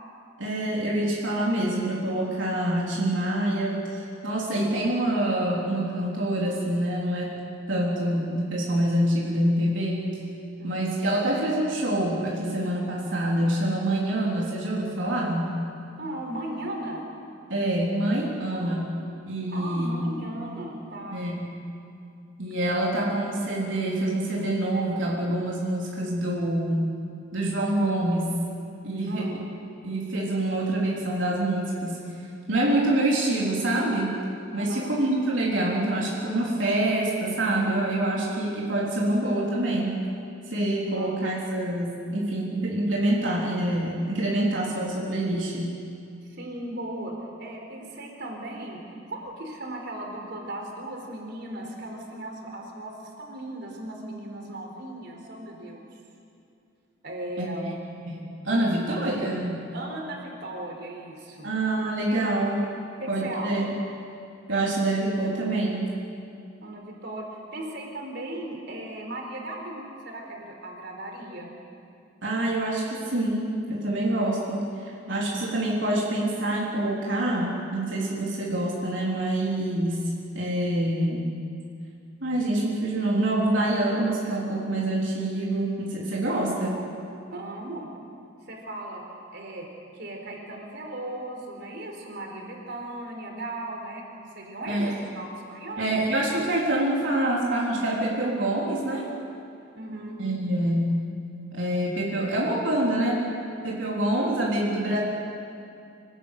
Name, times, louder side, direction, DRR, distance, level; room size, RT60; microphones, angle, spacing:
voice 1, 0.4-7.4 7.7-10.0 10.6-15.6 17.5-18.9 19.3-20.0 21.1-21.5 22.4-26.8 27.3-28.4 28.8-29.4 29.8-32.0 32.5-34.1 34.5-40.0 40.5-45.7 57.4-57.5 58.4-59.6 61.4-62.7 63.1-63.7 64.5-65.8 72.2-74.6 75.1-81.3 82.2-86.8 94.7-94.9 95.8-99.1 100.2-101.0 101.5-103.2 103.6-105.0, right 1 dB, 85° right, -4 dB, 3.7 m, -26 dB
voice 2, 15.9-17.1 18.5-19.0 19.5-21.2 29.1-29.4 34.6-34.9 40.9-41.1 46.2-48.8 49.1-56.0 57.0-57.8 59.7-61.5 62.1-62.2 63.0-63.7 66.6-71.5 86.3-86.8 87.3-87.9 88.5-89.0 89.3-89.7 89.9-96.0 99.7-100.2, right 1 dB, 65° right, 1 dB, 4.4 m, -37 dB
26.0 x 19.5 x 8.4 m, 2.5 s
head